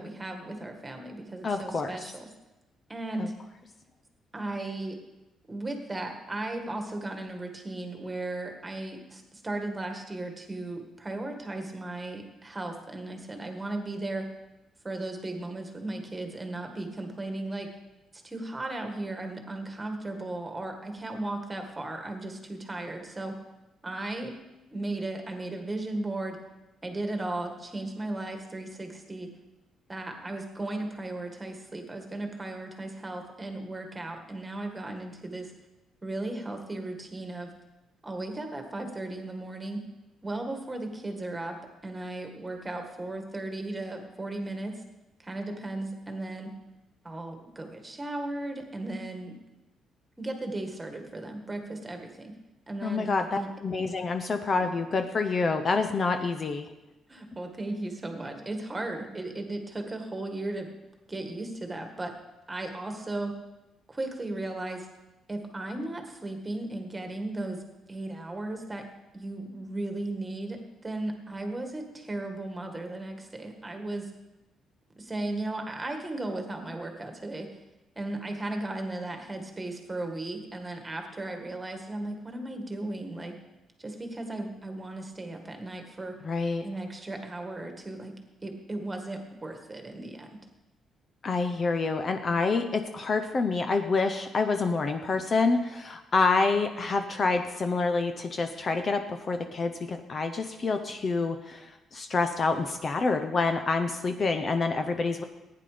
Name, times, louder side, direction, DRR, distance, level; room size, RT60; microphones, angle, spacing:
voice 1, 0.0-2.3 2.9-3.3 4.3-5.0 5.5-14.3 14.8-17.7 18.1-23.4 23.8-24.3 24.7-26.4 26.8-29.3 29.9-35.5 36.0-37.5 38.0-39.8 40.2-41.6 41.8-44.8 45.2-46.5 47.0-49.3 50.2-52.3 52.7-53.5 57.1-60.7 61.1-62.1 62.5-63.3 63.9-64.9 65.3-67.6 67.9-68.8 69.1-74.1 74.9-77.5 78.0-83.3 83.8-86.2 86.6-88.1 88.4-90.4, right 2 dB, 15° right, 4 dB, 1.8 m, -36 dB
voice 2, 1.4-2.0 3.2-3.3 52.8-56.7 86.2-86.6 91.2-105.2, left 4 dB, 35° left, 7 dB, 0.7 m, -27 dB
15.0 x 9.5 x 5.0 m, 1.0 s
cardioid pair, 135°, 0 cm